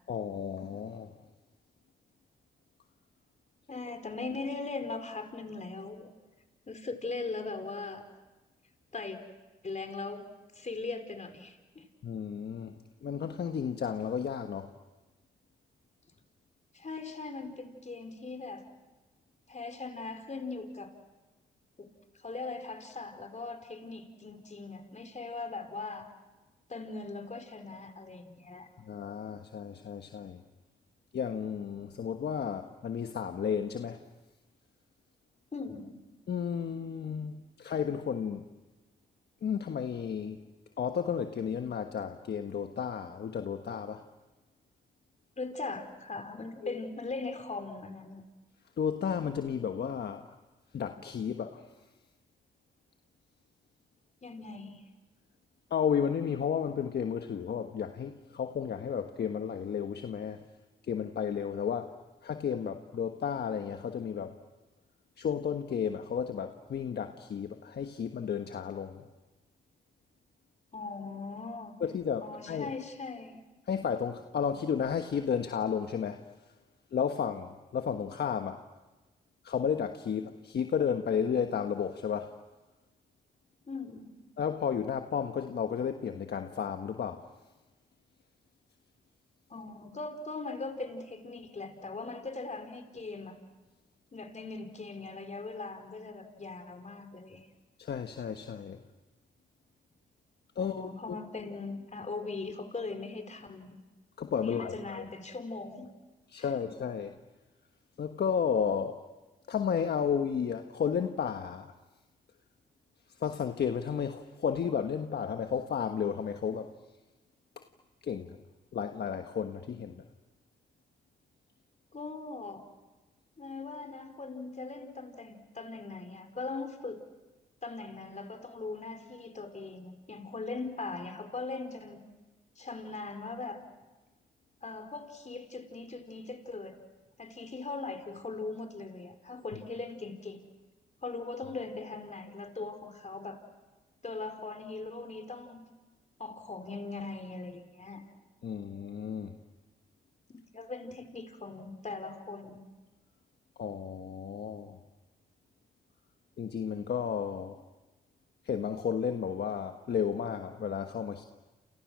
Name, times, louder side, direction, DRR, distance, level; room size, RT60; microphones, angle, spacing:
voice 1, 0.1-1.1 12.0-12.7 13.0-14.7 28.8-30.4 31.1-34.0 36.3-38.5 39.4-40.4 40.8-44.0 46.6-46.8 48.8-50.3 50.7-51.7 55.7-60.4 60.9-61.9 62.2-64.4 65.2-69.1 71.8-72.7 73.7-76.2 76.9-78.6 79.4-82.4 84.4-87.3 97.8-98.8 100.5-100.7 101.1-101.2 104.2-105.0 106.3-107.2 108.0-109.1 109.5-111.7 113.2-116.7 117.6-117.7 118.0-118.4 118.7-120.1 139.5-139.6 148.4-149.4 153.6-154.8 156.4-157.6 158.4-161.2, left 7 dB, 60° left, 6 dB, 1.3 m, -33 dB
voice 2, 3.7-6.1 6.7-8.0 8.9-9.2 9.6-10.3 10.5-11.9 16.7-18.6 19.5-20.9 21.8-21.9 22.2-26.1 26.7-28.7 35.5-35.9 45.4-48.2 54.2-54.8 70.7-71.8 72.2-73.4 83.7-84.1 89.5-93.4 94.1-97.5 100.6-103.8 104.4-105.9 106.3-106.4 121.9-122.6 123.4-127.0 127.6-132.0 132.6-133.6 134.6-136.8 137.2-140.4 141.0-143.4 144.0-145.6 146.2-148.0 150.5-152.6, left 3 dB, 40° left, 7 dB, 4.5 m, -40 dB
29.0 x 28.5 x 6.3 m, 1.1 s
supercardioid pair, 55°, 19 cm